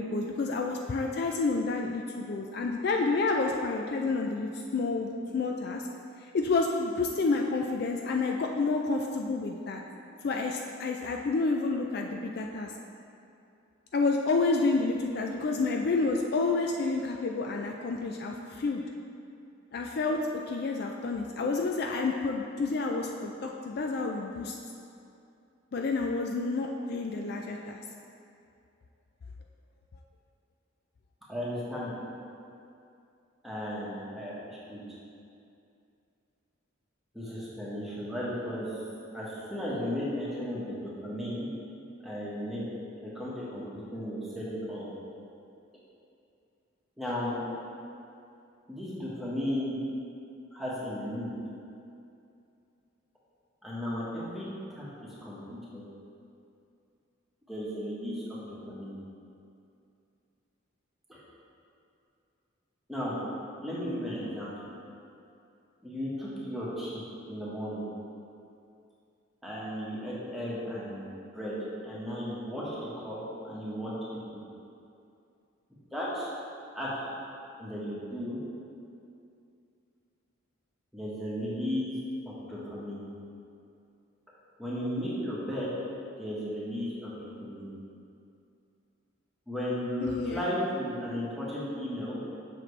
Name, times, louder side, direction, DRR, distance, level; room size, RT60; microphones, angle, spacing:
voice 1, 0.0-5.8 6.3-9.8 10.2-12.7 13.9-18.8 19.7-20.2 20.5-24.5 25.7-27.8 90.0-90.4, left 3 dB, 50° left, 1 dB, 0.3 m, -29 dB
voice 2, 31.3-31.9 33.4-34.8 37.1-38.8 39.1-41.5 42.0-42.6 43.0-44.9 47.0-47.4 48.7-49.8 50.5-51.3 53.6-54.8 55.2-55.8 57.5-58.9 61.1-61.2 62.9-63.2 63.6-64.5 65.8-67.8 69.4-71.1 71.3-71.6 71.8-73.2 73.4-73.9 75.9-76.3 76.7-77.1 77.6-78.4 80.9-81.9 82.2-83.0 84.6-85.8 86.2-87.7 89.5-92.2, equal, ahead, -8 dB, 1.3 m, -35 dB
7.5 x 5.9 x 3.2 m, 2.6 s
head